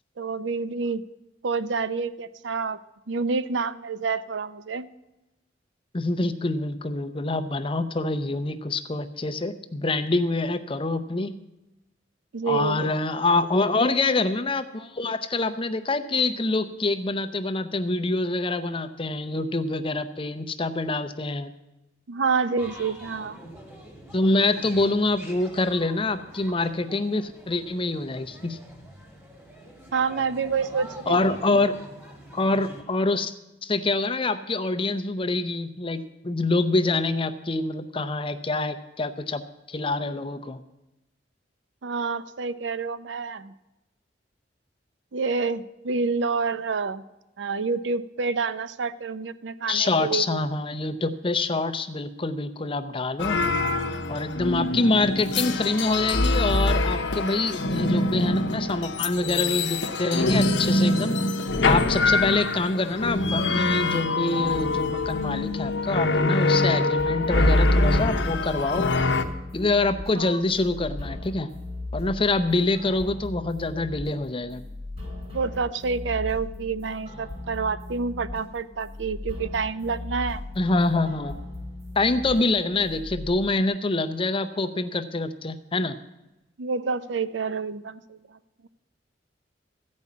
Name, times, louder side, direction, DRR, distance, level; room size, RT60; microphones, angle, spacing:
voice 1, 0.2-1.0 1.4-2.8 3.1-4.9 12.3-12.9 22.1-23.4 29.9-31.6 41.8-43.5 45.1-47.0 47.4-50.4 70.1-70.4 75.3-80.4 86.6-88.4, right 4 dB, 75° right, 14 dB, 0.5 m, -28 dB
voice 2, 5.9-11.3 12.5-21.5 24.1-28.6 31.1-31.8 32.3-33.3 33.6-39.4 39.7-40.6 49.7-53.4 54.1-61.1 61.6-68.8 69.5-71.5 71.9-74.6 80.6-81.4 82.0-86.0, left 2 dB, 30° left, 10 dB, 0.6 m, -25 dB
sound 1, 22.6-32.8, equal, 15° right, 2.2 m, -45 dB
Cellar Cello & Waterphones, 53.2-69.2, left 2 dB, 70° left, 0.8 m, -24 dB
sound 2, 67.0-83.3, left 2 dB, 35° right, 5.1 m, -38 dB
14.5 x 5.4 x 8.4 m, 0.99 s
head